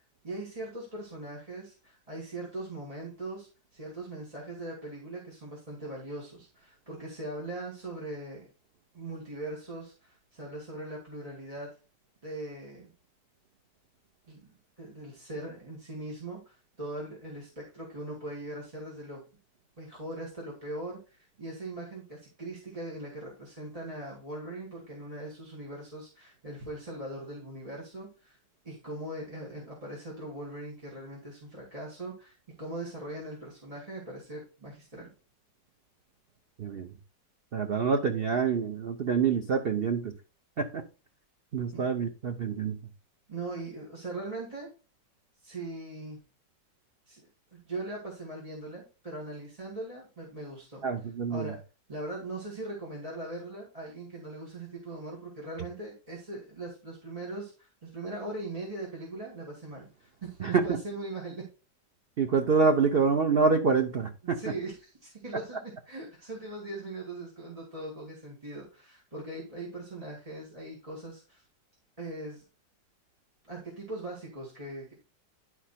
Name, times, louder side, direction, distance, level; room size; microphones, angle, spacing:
voice 1, 0.2-8.5 8.9-11.8 12.2-12.9 14.3-14.5 14.8-19.2 19.8-28.4 28.6-35.1 41.7-41.8 43.3-44.7 45.4-46.2 47.1-47.2 47.5-50.8 51.3-51.6 51.9-61.5 64.2-71.4 72.0-72.4 73.4-74.9, right 2 dB, 20° right, 2.1 m, -40 dB
voice 2, 36.6-36.9 37.5-40.1 40.6-40.8 41.5-42.8 50.8-51.5 60.4-60.8 62.2-64.4, right 5 dB, 65° right, 0.5 m, -26 dB
11.0 x 4.4 x 4.2 m
omnidirectional pair, 1.9 m